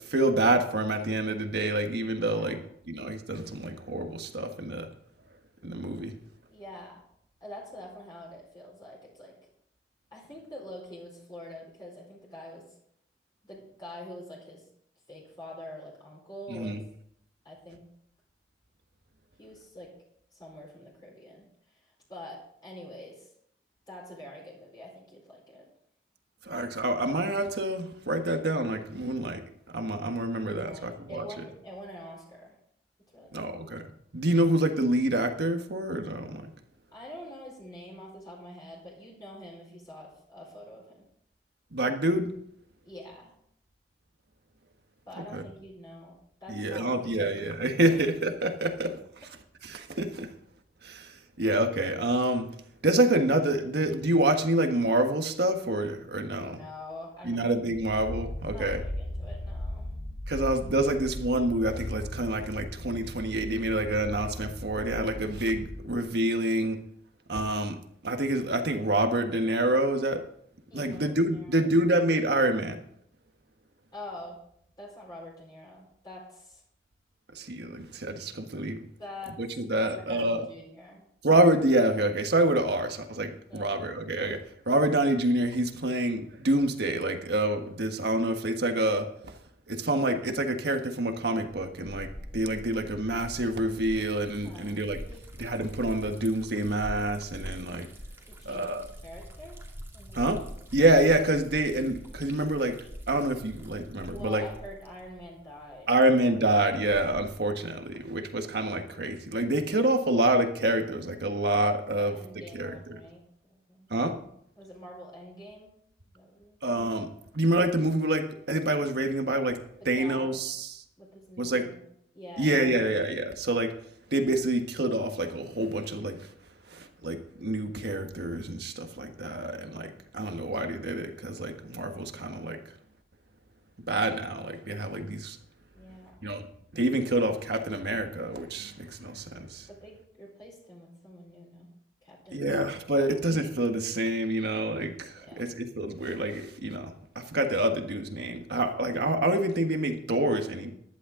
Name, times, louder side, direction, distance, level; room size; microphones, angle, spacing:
voice 1, 0.0-2.6 2.9-4.9 5.6-6.1 16.5-16.8 26.5-29.4 29.7-31.2 33.3-33.9 34.1-36.5 41.7-42.3 45.3-45.4 46.5-49.0 49.6-50.3 50.8-52.5 52.8-56.6 57.2-58.8 60.3-66.8 67.3-70.2 70.7-72.8 77.3-78.9 79.4-80.5 81.2-89.3 89.7-95.0 95.4-97.9 98.4-98.8 100.1-104.4 105.9-112.2 112.5-113.0 113.9-114.2 116.6-117.1 117.3-120.8 121.4-121.7 122.4-123.7 124.1-126.3 126.7-132.6 133.9-135.4 136.2-136.4 136.7-139.7 142.3-150.7, right 1 dB, 65° right, 1.5 m, -27 dB
voice 2, 2.2-2.6 6.5-7.0 7.4-9.4 10.1-12.7 13.4-14.6 15.1-16.8 17.4-17.8 19.4-20.0 20.3-21.5 21.8-23.3 23.9-25.7 30.4-32.6 33.1-33.4 36.9-41.0 42.8-43.3 45.1-46.2 46.4-48.0 48.6-48.7 56.4-57.5 58.5-59.9 70.7-71.7 73.9-74.4 74.8-76.6 79.0-79.4 79.7-81.1 83.5-83.9 94.4-95.2 98.3-99.6 99.9-100.4 104.1-106.1 112.0-113.2 113.5-113.9 114.6-115.7 116.1-116.6 119.8-120.3 121.0-121.8 122.1-122.9 135.7-136.3 139.7-141.7 142.0-142.6 142.9-143.2 145.1-145.5, left 1 dB, 25° left, 4.4 m, -46 dB
sound 1, 57.6-66.0, left 1 dB, 80° left, 4.3 m, -38 dB
Liquid, 91.4-107.5, equal, 15° right, 2.3 m, -44 dB
15.0 x 11.5 x 3.8 m
head